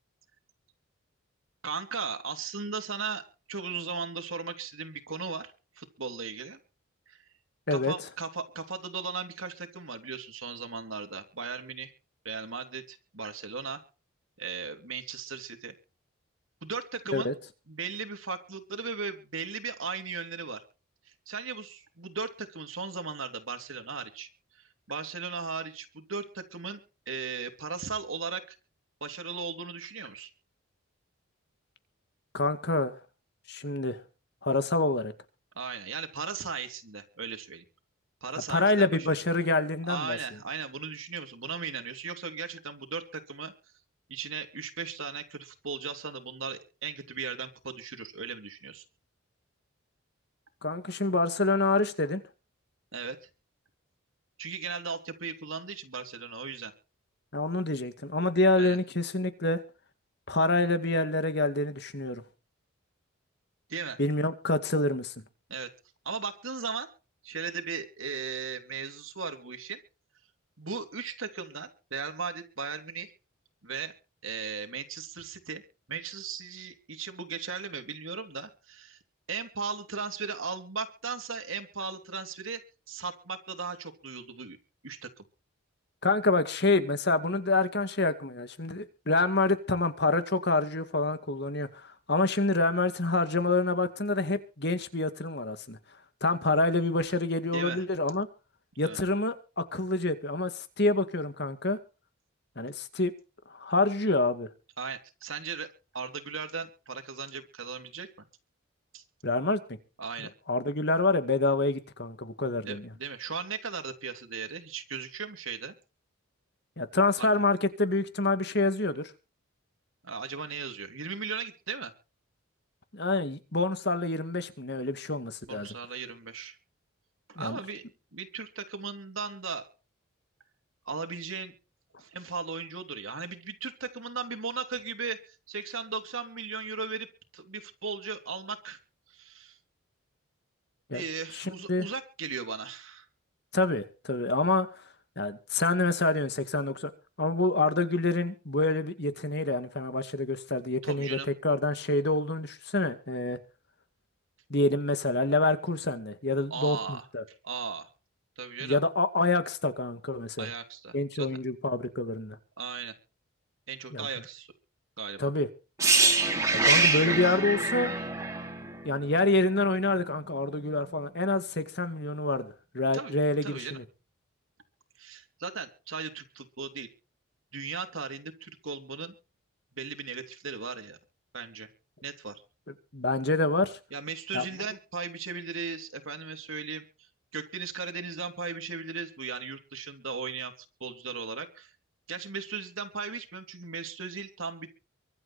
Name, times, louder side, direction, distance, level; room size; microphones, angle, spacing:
voice 1, 1.6-3.2 3.5-6.6 7.1-7.2 7.7-11.9 12.2-13.8 14.4-15.7 16.6-17.3 17.7-20.6 21.1-24.3 24.9-26.8 27.1-28.6 29.0-30.3 35.6-37.6 38.2-39.1 39.8-43.5 44.1-48.8 52.9-53.2 54.4-56.7 58.6-58.8 63.7-64.0 65.5-65.7 66.0-66.9 67.2-69.8 70.6-73.1 73.6-73.9 74.2-75.6 75.9-79.0 79.3-82.6 82.9-84.6 84.8-85.2 97.5-97.8 98.8-99.0 104.8-105.7 105.9-108.1 108.9-109.0 110.0-110.3 112.6-115.7 117.2-117.3 120.0-121.9 125.5-126.6 127.3-127.8 128.1-129.7 130.8-131.5 132.0-137.1 137.3-138.8 139.1-139.6 140.9-143.0 150.8-151.3 156.5-157.1 157.4-157.9 158.4-158.8 160.4-161.4 162.6-162.9 163.7-164.5 165.0-165.3 172.9-173.1 173.4-173.8 175.0-176.9 177.5-179.1 179.8-181.0 181.3-181.7 182.0-182.4 183.9-186.8 187.3-190.5 190.8-191.7 192.1-194.7, right 5 dB, 80° right, 2.9 m, -37 dB
voice 2, 32.3-33.0 33.5-34.0 34.4-35.1 38.5-40.2 50.6-52.2 57.3-59.6 60.3-62.2 64.0-65.1 86.0-95.8 96.2-98.3 98.8-101.8 102.6-103.1 103.5-104.5 109.2-109.8 110.5-112.9 116.8-119.1 122.9-125.7 127.4-127.6 140.9-141.0 141.4-141.9 143.5-144.7 145.2-146.9 147.2-153.4 154.5-157.2 158.6-160.5 160.9-162.4 163.9-164.1 165.2-165.5 166.5-167.9 168.8-173.8 182.9-183.8 184.3-184.4, left 2 dB, 55° left, 2.3 m, -27 dB
sound 1, 165.8-169.7 169.9-170.1, right 3 dB, 15° right, 2.9 m, -25 dB
24.0 x 8.6 x 4.3 m
head